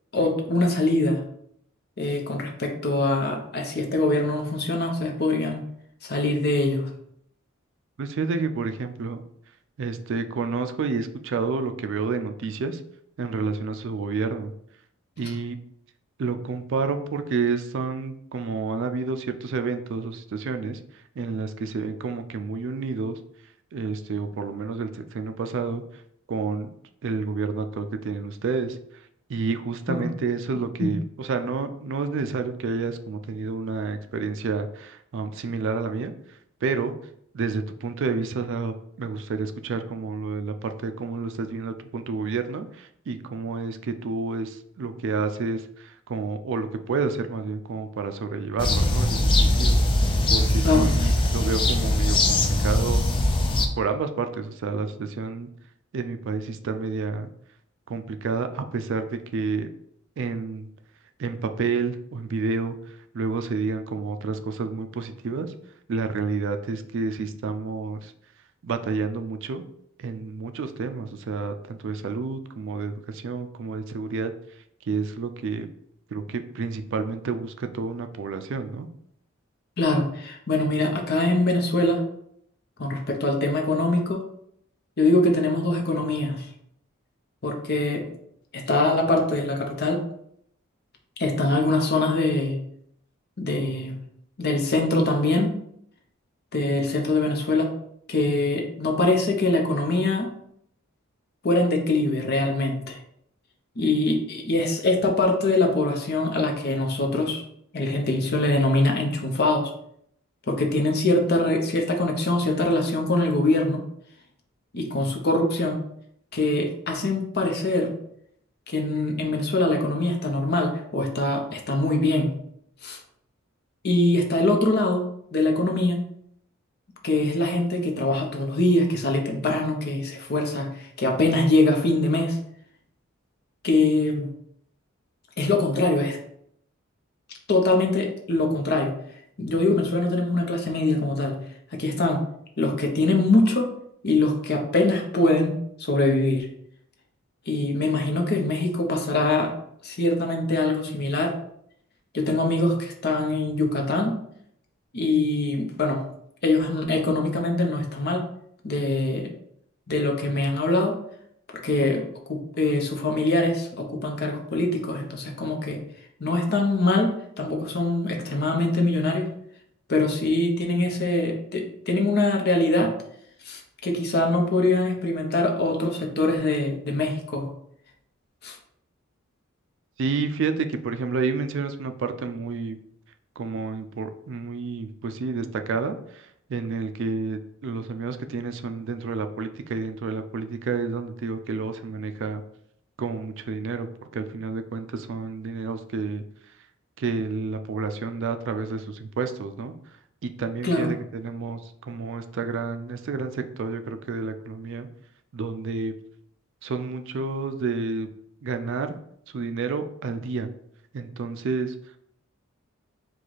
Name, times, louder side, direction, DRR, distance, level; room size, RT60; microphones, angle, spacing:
voice 1, 0.1-1.2 2.0-5.6 6.0-6.9 29.9-30.0 30.8-30.9 50.6-51.1 79.8-82.0 82.8-84.2 85.0-86.5 87.4-88.0 88.5-90.0 91.2-92.6 93.4-94.0 94.4-95.5 96.5-97.7 98.1-100.3 101.4-103.0 103.8-107.4 107.7-109.7 110.5-113.8 114.7-115.8 116.3-117.9 118.7-122.3 122.8-123.0 123.8-125.0 125.3-126.0 127.0-132.4 133.6-134.3 135.4-136.2 137.5-138.9 139.4-141.4 141.7-142.2 142.6-143.7 144.0-145.5 145.8-146.5 147.5-149.5 149.8-151.3 152.1-154.1 154.9-156.0 156.4-158.2 158.6-159.3 159.9-161.0 161.6-165.8 166.2-167.1 167.4-169.3 169.9-172.9 173.4-177.5 178.4-178.6 200.6-200.9, left 2 dB, 50° left, 2 dB, 0.8 m, -23 dB
voice 2, 8.0-9.2 9.8-12.8 13.2-14.5 15.2-15.6 16.2-20.8 21.2-23.2 23.7-26.0 26.3-26.7 27.0-28.8 29.3-36.1 36.6-36.9 37.3-49.8 50.3-53.1 53.8-55.5 55.9-57.3 57.9-59.7 60.2-60.7 61.2-65.5 65.9-68.1 68.6-69.6 70.0-74.3 74.9-75.7 76.1-78.9 180.0-182.8 183.4-192.4 193.0-193.9 194.1-196.2 197.0-199.7 200.2-204.9 205.3-205.9 206.6-208.1 208.4-209.0 209.3-210.5 210.9-211.7, right 4 dB, 60° right, 8 dB, 0.4 m, -29 dB
sound 1, 48.6-53.7, left 1 dB, 25° left, 0.4 m, -21 dB
4.7 x 2.3 x 4.0 m, 0.70 s
head